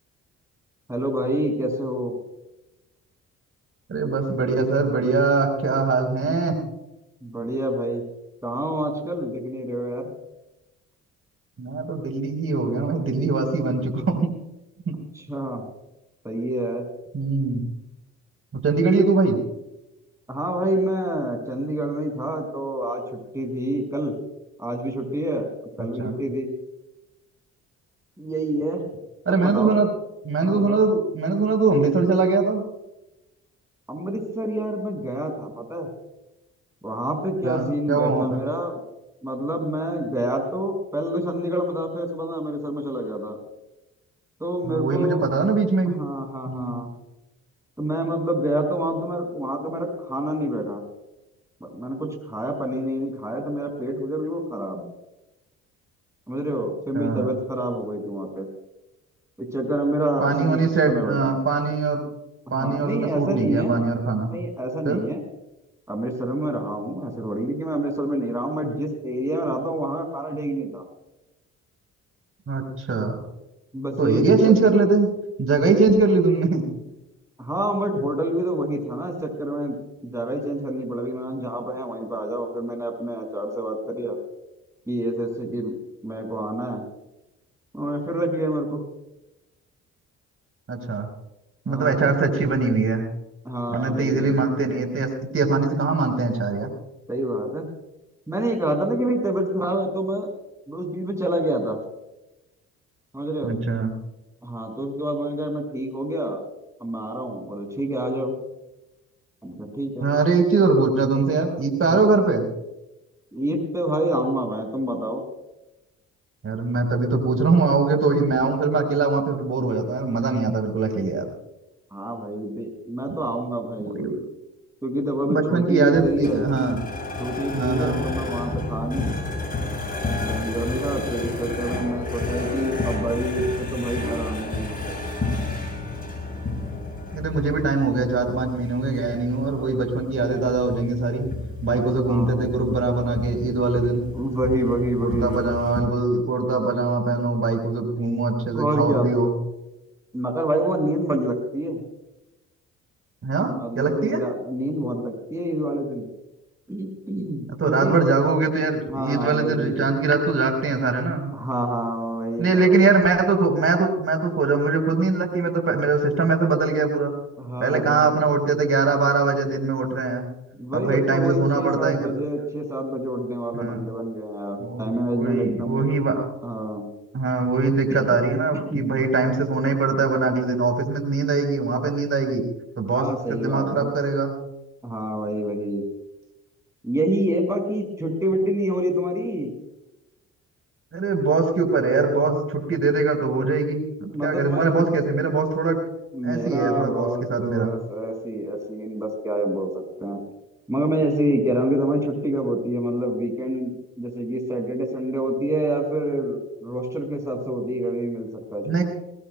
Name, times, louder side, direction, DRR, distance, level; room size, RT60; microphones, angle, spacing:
voice 1, 0.9-2.2 7.2-8.0 8.4-10.0 15.2-15.6 16.2-16.8 20.3-24.1 24.6-25.5 25.8-26.5 28.2-28.8 29.3-29.8 30.4-30.8 33.9-35.9 36.8-38.7 39.2-43.4 44.4-45.2 45.8-46.9 47.8-50.8 51.6-54.8 56.3-58.5 59.4-61.3 62.5-63.8 64.3-65.2 65.9-70.8 73.7-74.8 77.4-84.2 84.9-85.8 86.0-86.8 87.7-88.8 91.7-92.1 93.4-94.4 97.1-97.7 98.3-100.3 100.7-101.8 103.1-103.5 104.4-106.4 106.8-108.4 109.4-110.1 111.9-112.2 113.3-115.2 121.9-124.0 124.8-126.4 127.2-129.2 130.1-135.0 141.8-142.5 144.1-145.4 148.5-149.1 150.1-151.8 153.5-156.1 156.7-158.0 158.9-159.9 161.3-162.8 167.4-168.1 170.6-175.9 176.4-176.9 177.9-178.0 178.7-178.8 182.9-183.9 184.8-185.8 186.8-189.5 194.1-194.8 196.1-200.2 200.7-208.8, right 1 dB, 10° right, 3 dB, 5.7 m, -27 dB
voice 2, 3.9-6.6 11.6-14.3 14.9-15.0 17.1-17.6 18.5-19.4 25.8-26.1 29.3-29.9 30.2-32.6 37.4-38.4 44.6-46.0 46.5-46.8 56.9-57.3 60.2-62.0 62.5-64.4 64.8-65.0 72.5-73.2 74.0-75.1 75.4-76.7 90.7-91.1 91.7-93.1 93.7-96.7 103.4-103.9 110.0-112.5 116.4-121.3 123.1-123.2 123.9-124.2 125.3-126.8 127.5-128.0 137.1-141.3 141.6-144.1 145.0-149.3 153.2-154.2 157.6-161.3 162.4-167.1 167.6-170.3 170.7-172.1 173.5-173.8 174.6-176.3 177.1-182.5 182.8-184.3 190.9-195.8 196.2-197.7 208.7-208.8, right 4 dB, 45° right, 5 dB, 4.4 m, -22 dB
sound 1, 125.9-145.8, left 2 dB, 30° left, 6.9 m, -31 dB
23.0 x 19.5 x 2.3 m, 0.94 s
cardioid pair, 90°, 31 cm